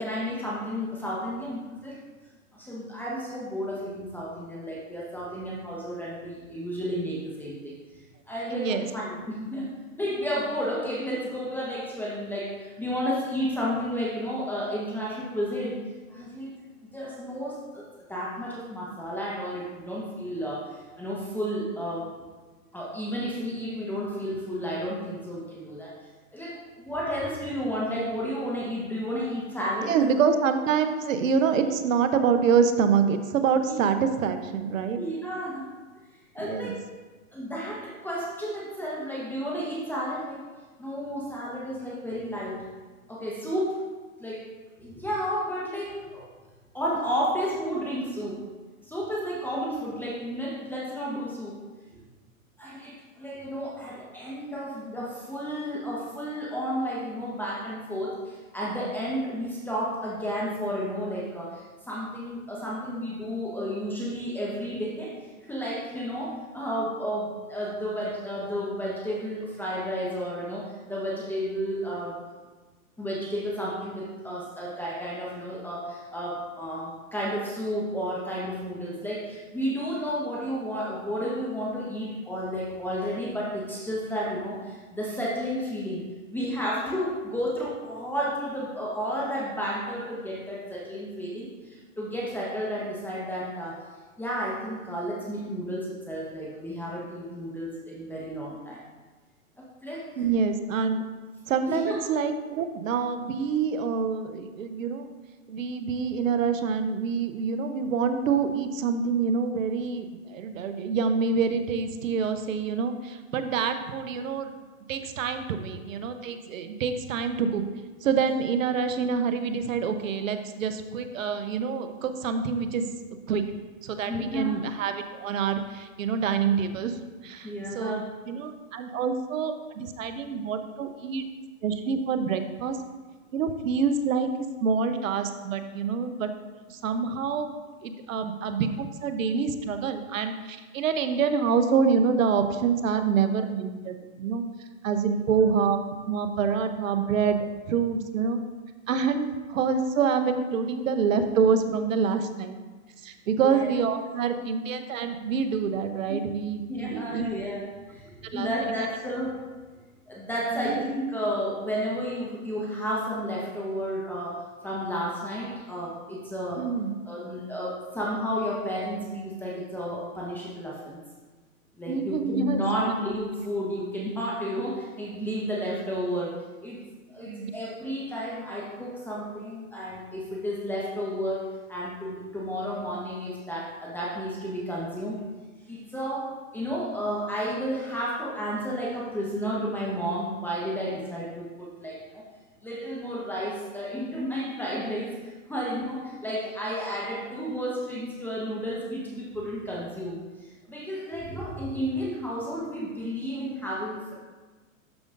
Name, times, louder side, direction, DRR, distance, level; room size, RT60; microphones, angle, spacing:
voice 1, 0.0-2.0 2.5-9.7 10.0-15.8 16.1-16.5 16.8-17.8 18.1-22.1 22.7-25.9 26.3-30.3 31.6-31.7 33.6-33.7 35.0-35.7 36.3-36.8 37.3-40.5 40.8-42.6 43.1-43.8 44.2-44.5 44.8-46.2 46.7-48.4 48.8-51.6 52.6-65.1 65.5-72.2 73.0-86.0 86.3-93.9 94.2-98.8 99.8-100.2 101.6-102.0 115.5-115.7 124.1-124.6 127.4-128.1 153.3-153.7 156.1-156.2 156.7-159.4 160.1-166.7 167.0-171.0 171.8-176.8 177.1-185.2 185.7-192.2 192.6-204.1, equal, 5° left, -5 dB, 1.1 m, -32 dB
voice 2, 8.5-8.9 29.9-35.0 36.4-36.7 100.2-101.0 101.5-105.1 105.5-114.5 114.9-117.6 118.0-122.9 123.3-123.4 123.8-126.9 127.2-131.2 131.6-132.8 133.3-134.3 134.6-136.3 136.7-137.5 137.8-144.4 144.8-145.8 146.1-148.4 148.9-152.6 153.0-157.3 158.3-158.5 160.5-160.8 166.6-167.0 171.9-173.0 177.2-177.5, right 6 dB, 70° right, 8 dB, 0.9 m, -26 dB
12.0 x 5.2 x 2.5 m, 1.3 s
hypercardioid pair, 125°, 41 cm